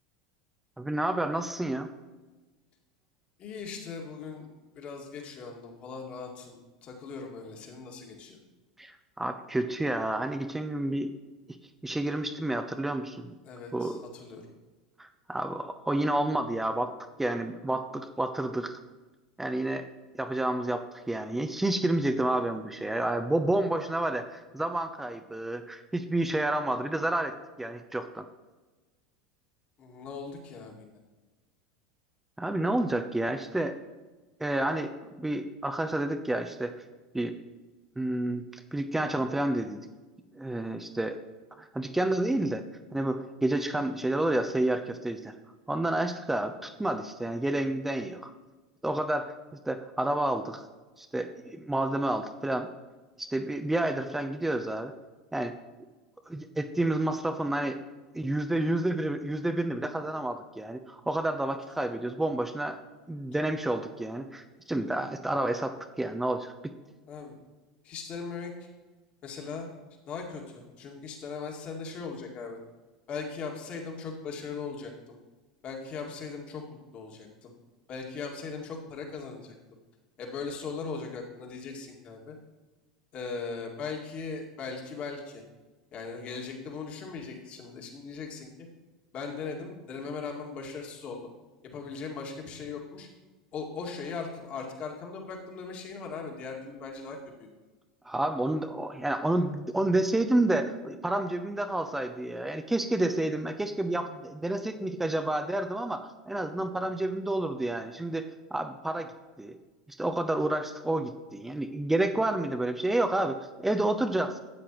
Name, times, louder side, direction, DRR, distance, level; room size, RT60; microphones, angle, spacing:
voice 1, 0.8-1.9 8.8-11.1 11.8-13.4 13.7-14.0 15.0-16.9 17.2-18.8 19.4-19.9 20.1-27.3 27.6-28.3 32.4-33.8 34.4-34.9 35.2-36.7 37.1-37.4 38.0-39.8 40.3-41.2 41.6-42.6 42.9-45.3 45.7-48.3 48.8-49.3 49.7-50.6 51.0-52.7 53.2-54.9 55.3-55.5 56.3-57.8 58.1-62.8 63.1-66.5 98.0-108.2 108.5-109.1 109.4-109.6 109.9-114.4, right 1 dB, 10° right, 7 dB, 0.7 m, -29 dB
voice 2, 3.4-4.5 4.7-8.4 13.4-14.5 29.8-30.9 67.1-67.4 67.8-68.5 69.2-69.7 70.1-72.6 73.1-75.2 75.6-77.5 77.9-79.5 80.2-82.4 83.1-85.4 85.9-88.7 89.1-91.3 91.7-93.1 93.5-97.5, left 5 dB, 40° left, 1 dB, 2.3 m, -39 dB
13.0 x 8.5 x 3.1 m, 1.2 s
hypercardioid pair, 85°, 3 cm